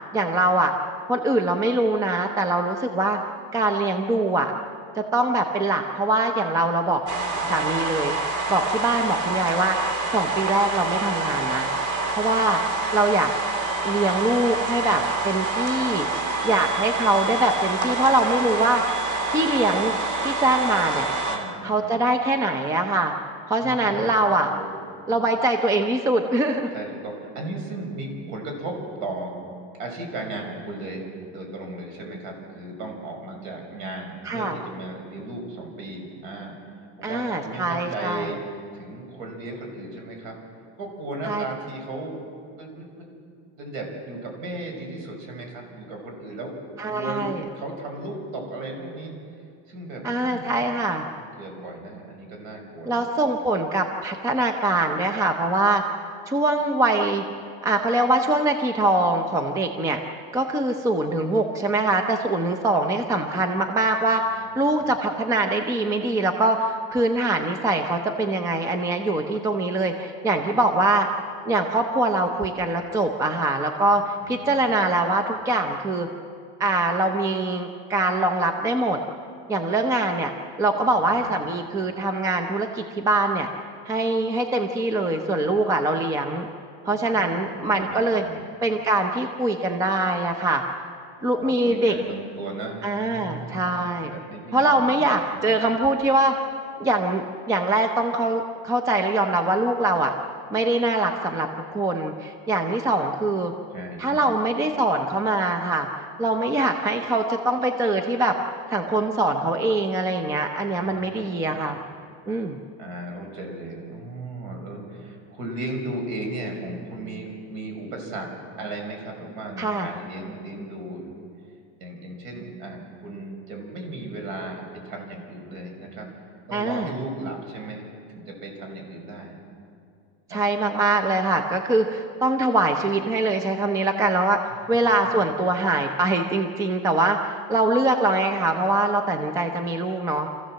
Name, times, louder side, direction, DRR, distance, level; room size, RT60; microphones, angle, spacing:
voice 1, 0.1-0.7 1.1-3.2 3.5-4.5 5.0-7.0 7.5-8.2 8.5-9.8 10.1-11.7 12.1-12.6 12.9-13.3 13.8-16.1 16.4-19.0 19.3-19.9 20.2-21.1 21.6-23.1 23.5-24.5 25.1-26.7 34.3-34.6 37.0-38.3 41.3-41.4 46.8-47.4 50.0-51.0 52.9-55.8 56.3-57.2 57.6-60.0 60.3-71.1 71.5-76.1 76.6-79.0 79.5-80.3 80.6-83.5 83.9-86.5 86.8-88.2 88.6-90.6 91.2-91.9 92.8-94.1 94.5-96.5 96.8-100.1 100.5-103.5 104.0-105.9 106.2-108.4 108.7-111.8 112.3-112.6 119.6-119.9 126.5-126.9 130.3-140.3, right 2 dB, 10° right, 5 dB, 0.7 m, -23 dB
sound 1, 7.1-21.4, right 3 dB, 35° right, 3.0 m, -26 dB
voice 2, 7.1-7.7 14.2-15.1 21.3-22.0 23.6-24.1 24.4-24.7 25.1-25.2 26.7-29.4 29.8-36.6 37.0-38.4 38.7-40.4 40.8-42.2 42.5-43.1 43.6-46.5 46.9-47.3 47.5-49.1 49.7-50.6 51.1-53.1 64.3-65.0 70.6-70.8 74.2-74.7 80.8-81.4 86.8-88.4 91.3-95.5 103.7-104.3 110.7-111.7 112.8-118.3 118.6-121.0 121.8-126.1 126.5-127.9 128.1-129.4 130.3-130.7 135.3-135.4, right 2 dB, 60° right, 3 dB, 5.8 m, -36 dB
27.0 x 15.0 x 7.6 m, 2.3 s
supercardioid pair, 175°, 30 cm